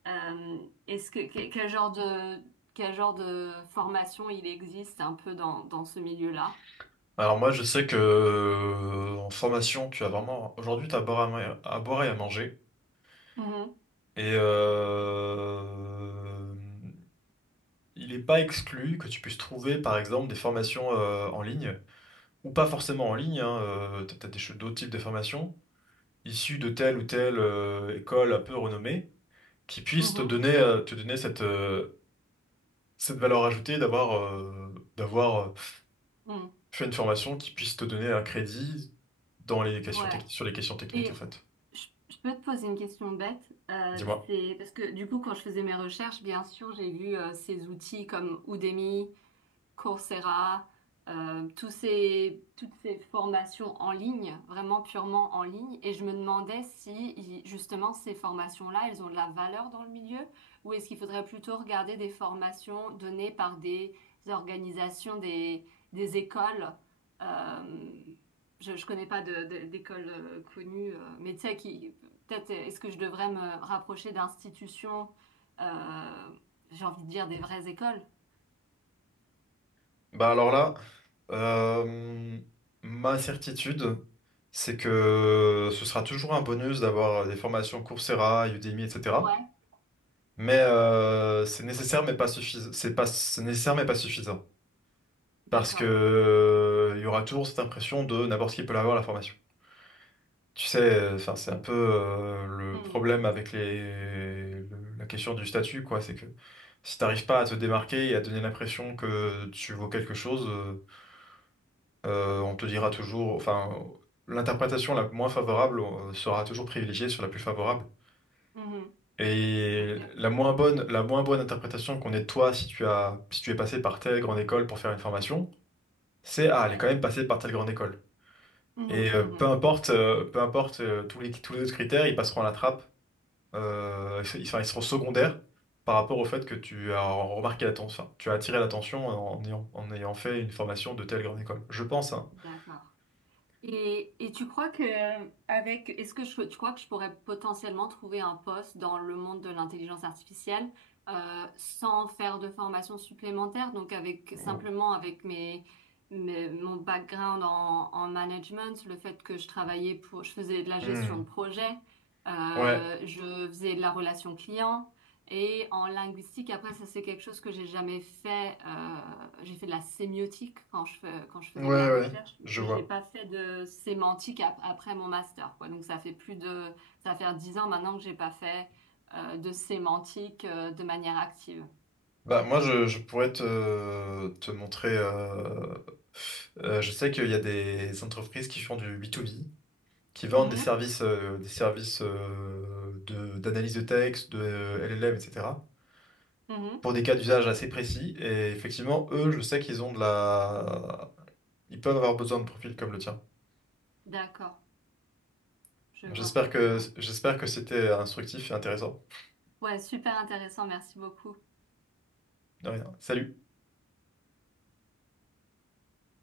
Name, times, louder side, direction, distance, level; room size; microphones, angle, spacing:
voice 1, 0.0-2.5 2.8-6.6 13.4-13.7 30.0-30.3 36.3-36.5 39.9-40.2 40.9-41.2 41.7-41.9 42.2-43.4 43.7-49.1 49.8-50.6 51.1-65.6 65.9-66.7 67.2-68.1 68.6-71.9 72.3-75.1 75.6-76.4 76.7-78.0 89.2-89.4 95.5-95.8 102.7-103.0 118.5-118.9 119.8-120.1 126.6-126.8 128.8-129.4 142.4-142.8 143.6-155.8 156.1-161.8 162.2-164.8 165.3-172.2 172.6-178.7 179.1-181.7 190.4-190.7 196.5-196.8 204.1-204.6 205.9-206.3 206.6-206.8 209.6-211.4, right 5 dB, 60° right, 0.5 m, -34 dB
voice 2, 7.2-12.5 14.2-16.9 18.0-21.8 22.1-22.2 22.6-25.5 26.2-29.0 29.7-31.9 33.0-35.8 36.7-38.9 39.5-40.0 40.3-40.8 41.0-41.1 43.9-44.2 80.1-81.0 81.3-82.4 82.8-84.0 84.5-89.2 90.4-94.4 95.5-99.3 99.8-99.9 100.6-111.4 112.0-113.9 114.3-117.8 119.2-125.4 126.2-127.9 128.9-132.7 133.5-135.3 135.9-142.7 154.4-154.6 160.8-161.2 162.6-162.8 171.6-172.1 172.4-172.8 182.3-185.8 186.1-189.4 190.1-195.6 196.8-201.0 201.7-203.1 206.1-209.3 212.6-213.3, left 1 dB, ahead, 0.8 m, -29 dB
6.5 x 3.1 x 2.3 m
head